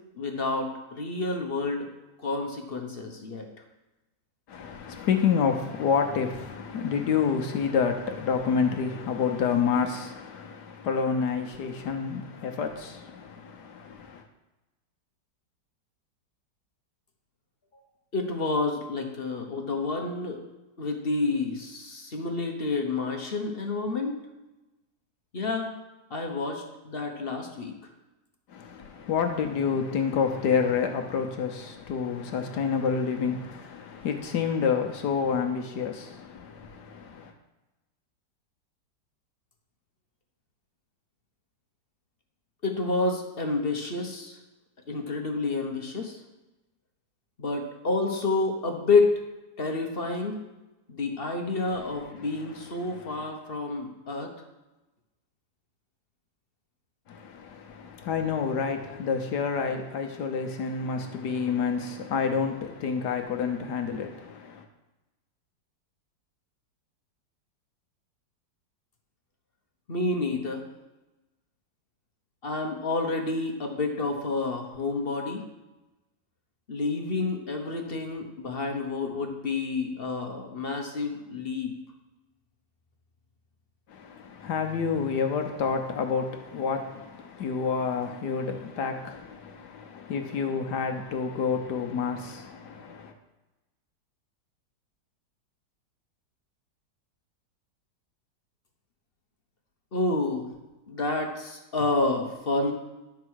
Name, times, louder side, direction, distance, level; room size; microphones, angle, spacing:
voice 1, 0.2-1.9 2.2-3.5 18.1-20.4 20.8-24.1 25.3-25.7 26.1-27.7 42.6-44.4 44.9-46.2 47.4-49.1 49.6-50.4 50.9-54.3 69.9-70.7 72.4-75.4 76.7-81.7 99.9-100.5 100.9-102.7, left 3 dB, 40° left, 1.0 m, -29 dB
voice 2, 4.5-14.2 28.5-37.3 52.8-53.1 57.1-64.6 83.9-93.1, left 6 dB, 70° left, 1.3 m, -29 dB
11.0 x 4.7 x 6.2 m
omnidirectional pair, 1.9 m